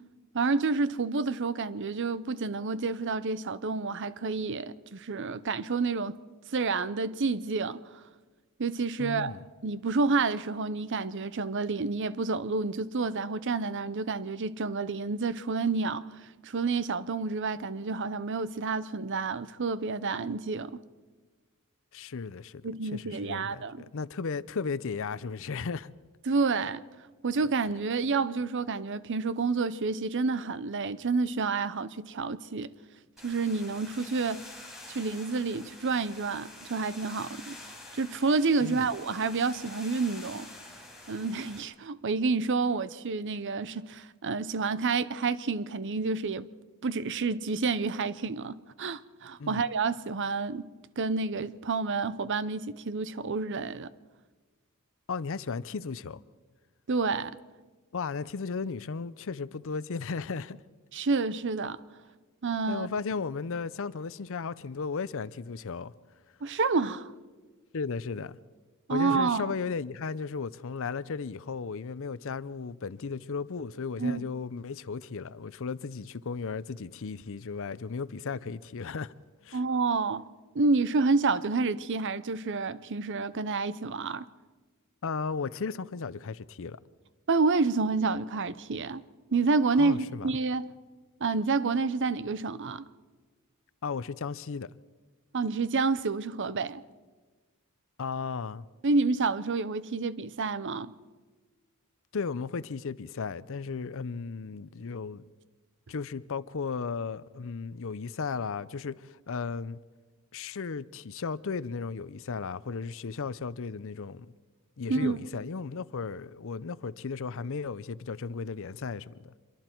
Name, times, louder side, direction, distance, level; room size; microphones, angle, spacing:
voice 1, 0.3-6.2 6.5-7.8 8.6-9.3 9.6-16.1 16.4-20.8 22.6-23.8 26.3-26.8 27.2-32.7 33.2-34.4 34.9-37.6 37.9-40.5 41.1-46.5 46.8-53.9 56.9-57.3 60.9-61.8 62.4-62.9 66.4-67.1 68.9-69.5 74.0-74.2 79.5-80.3 80.5-84.2 87.3-89.0 89.3-90.7 91.2-92.8 95.3-96.8 98.8-100.9 114.9-115.2, right 4 dB, 55° right, 0.7 m, -29 dB
voice 2, 9.0-9.4 21.9-25.9 38.6-38.9 49.4-49.7 55.1-56.2 57.9-60.6 62.7-65.9 67.7-68.4 68.9-79.1 79.4-79.6 85.0-86.8 89.8-90.3 93.8-94.7 98.0-98.7 102.1-105.2 105.9-109.8 110.3-114.3 114.8-119.3, left 5 dB, 65° left, 0.6 m, -35 dB
sound 1, 33.2-41.6, left 2 dB, ahead, 5.5 m, -47 dB
26.0 x 23.0 x 4.5 m
head